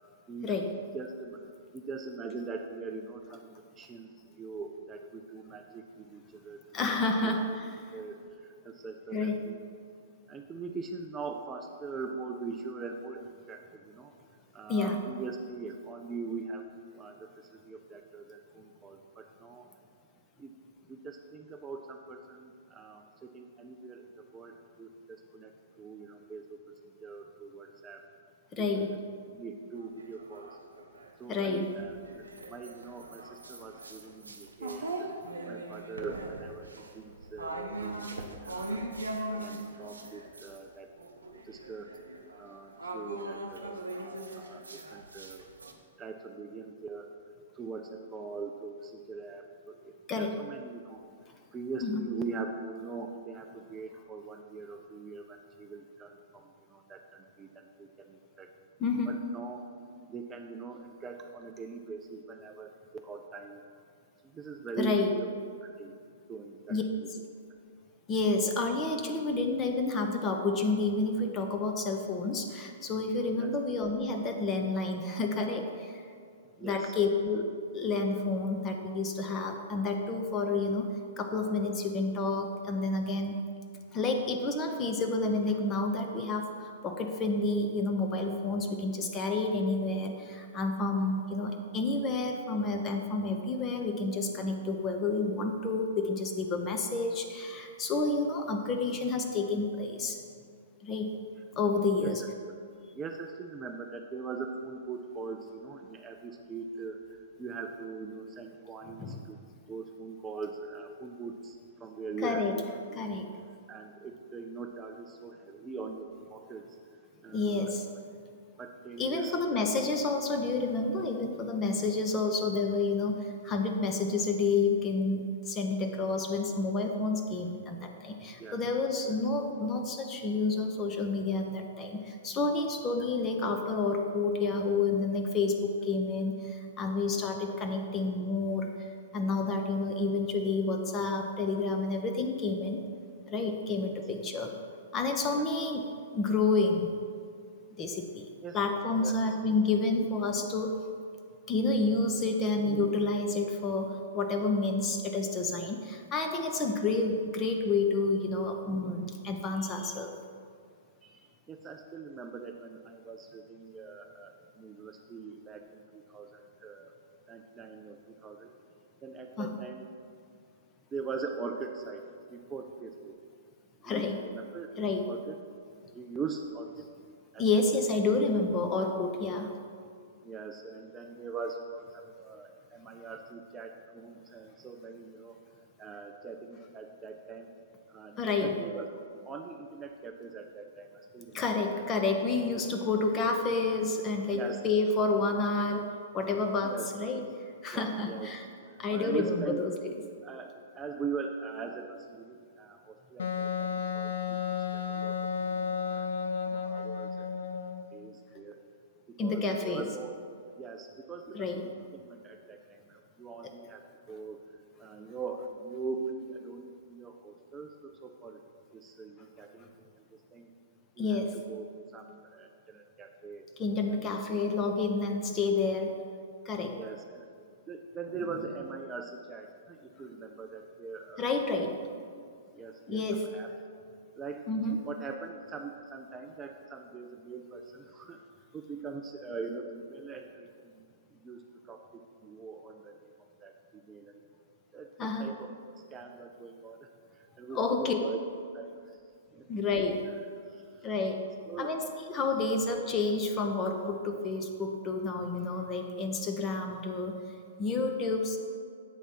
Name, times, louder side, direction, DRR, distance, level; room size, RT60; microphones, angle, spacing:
voice 1, 0.3-0.6 0.9-1.4 1.7-7.4 7.9-9.6 10.3-14.1 14.5-16.7 16.9-19.7 20.4-20.5 20.9-28.1 28.6-29.0 29.3-30.6 31.2-35.1 35.5-38.8 39.4-40.9 41.4-41.9 42.4-45.5 46.0-47.1 47.5-51.0 51.5-58.5 59.1-59.6 60.1-63.6 64.2-65.3 65.6-65.9 66.3-67.1 73.4-73.5 76.6-77.0 102.0-102.2 102.5-102.6 102.9-109.4 109.7-113.0 113.7-116.8 117.2-117.7 118.6-119.9 128.4-128.6 129.0-129.2 145.3-145.5 148.4-148.6 149.0-149.2 161.0-166.9 167.3-168.5 169.0-169.9 170.9-172.0 172.3-173.2 173.8-174.7 175.0-175.4 175.9-176.9 177.3-177.6 180.2-185.4 185.8-187.5 187.9-191.8 194.3-194.6 196.6-196.9 197.7-198.3 198.7-199.8 200.2-204.4 204.7-206.1 206.4-207.4 207.9-208.6 209.1-210.2 210.6-218.4 218.7-220.5 221.0-223.5 223.9-224.4 226.7-227.3 227.7-231.2 231.5-231.7 232.5-233.5 234.2-234.5 234.9-238.2 238.5-243.1 243.4-244.2 244.7-246.9 247.1-249.0 249.3-249.5 250.1-250.2 250.5-250.9 251.4-251.7 252.2-252.3, right 4 dB, 20° right, 3 dB, 0.4 m, -42 dB
voice 2, 6.7-7.6 9.1-9.4 14.7-15.0 28.5-28.9 31.3-31.7 50.1-50.4 51.8-52.0 58.8-59.2 64.8-65.1 66.7-66.8 68.1-75.7 76.6-77.4 77.7-83.4 83.9-86.5 86.8-100.2 100.8-101.1 101.6-102.2 109.0-109.2 112.2-112.5 113.0-113.2 117.3-117.8 119.0-136.3 136.8-138.7 139.1-142.8 143.3-144.5 144.9-145.9 146.1-146.9 147.8-148.3 148.5-150.8 151.5-160.1 169.4-169.6 173.8-174.2 174.8-175.0 177.4-179.5 188.2-188.5 191.3-195.8 196.1-197.2 197.6-198.5 198.8-199.7 209.2-209.9 211.3-211.7 221.0-221.3 223.6-225.9 226.5-226.7 231.2-231.7 232.9-233.2 234.5-234.8 245.0-245.3 247.5-248.0 249.5-250.0 250.8-251.2 251.6-251.8 252.1-257.2 257.6-258.4, left 3 dB, 25° left, 4 dB, 0.7 m, -29 dB
sound 1, 29.8-31.1 31.7-40.6 41.0-45.7, right 2 dB, 85° right, 0.6 m, -40 dB
Wind instrument woodwind instrument, 203.2-207.8, left 6 dB, 70° left, 0.4 m, -33 dB
8.0 x 3.0 x 5.7 m, 2.2 s
hypercardioid pair, 115°, 0 cm